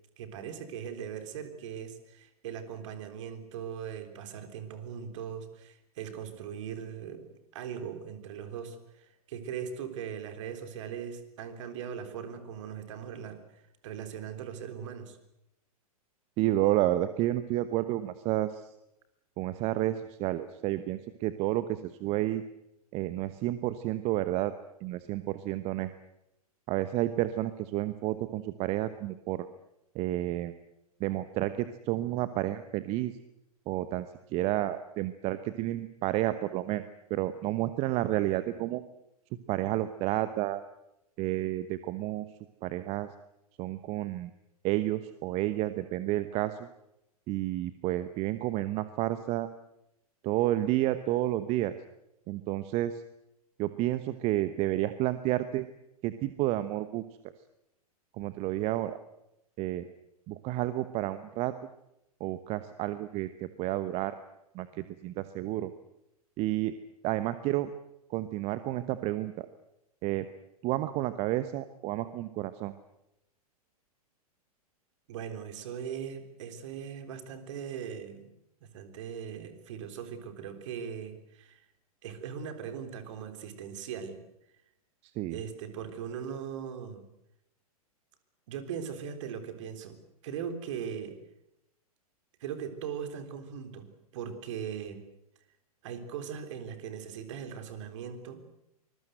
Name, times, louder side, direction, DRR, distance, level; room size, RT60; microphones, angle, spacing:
voice 1, 0.2-7.3 7.5-15.2 75.1-78.3 78.6-81.7 82.0-84.2 85.3-87.1 88.5-91.2 92.4-95.1 95.8-98.4, right 8 dB, 50° right, 9 dB, 3.7 m, -40 dB
voice 2, 16.4-18.7 19.4-22.4 22.9-24.5 24.8-25.9 26.7-29.5 29.9-30.5 31.0-33.2 33.7-34.1 34.3-38.8 39.5-40.6 41.2-42.3 42.6-43.1 43.6-44.3 44.6-46.7 47.3-49.5 50.2-51.8 52.3-53.0 53.6-55.7 56.0-57.0 58.2-59.0 59.6-59.9 60.3-61.5 62.2-64.2 64.5-65.7 66.4-66.7 67.0-67.7 68.1-69.5 70.0-70.3 70.6-72.7 85.2-85.4, right 15 dB, 30° right, 13 dB, 1.1 m, -30 dB
25.0 x 21.5 x 7.9 m, 0.85 s
figure-of-eight pair, 105°, 20 cm